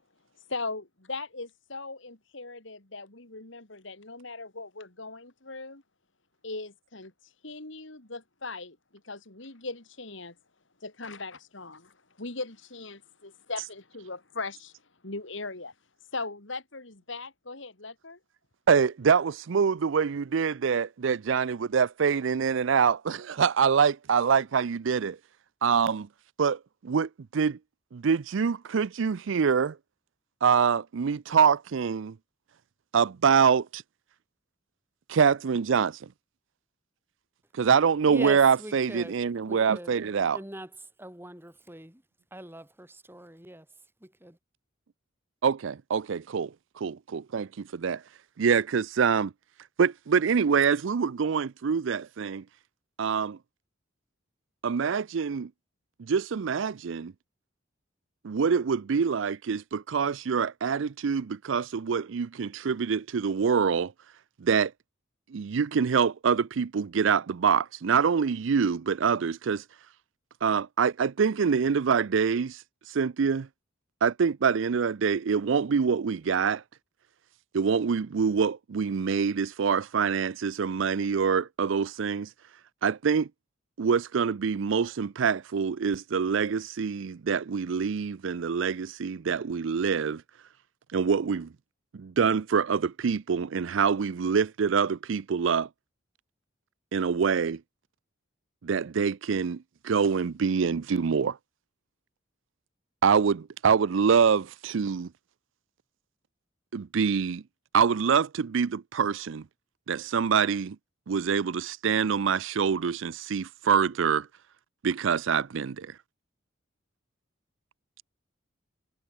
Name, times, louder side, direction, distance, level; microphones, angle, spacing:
voice 1, 0.5-5.8 6.4-10.4 10.8-15.7 16.1-18.2, left 3 dB, 65° left, 3.1 m, -39 dB
voice 2, 18.7-25.2 25.6-26.1 26.4-27.6 27.9-29.8 30.4-32.1 32.9-33.8 35.1-36.0 37.5-40.4 45.4-46.5 46.8-48.0 48.4-49.3 49.8-52.4 53.0-53.4 54.6-55.5 56.1-57.1 58.2-63.9 64.4-64.7 65.3-69.6 70.4-72.6 72.9-73.5 74.0-76.6 77.5-82.3 82.8-83.3 83.8-90.2 90.9-91.5 91.9-95.7 96.9-97.6 98.6-99.6 99.8-101.4 103.0-105.1 106.7-107.4 107.7-109.4 109.9-110.8 111.1-114.3 114.8-115.9, right 6 dB, 65° right, 0.4 m, -25 dB
voice 3, 38.1-39.9 40.3-42.0 42.3-43.7 44.0-44.4, right 1 dB, 10° right, 6.5 m, -42 dB
head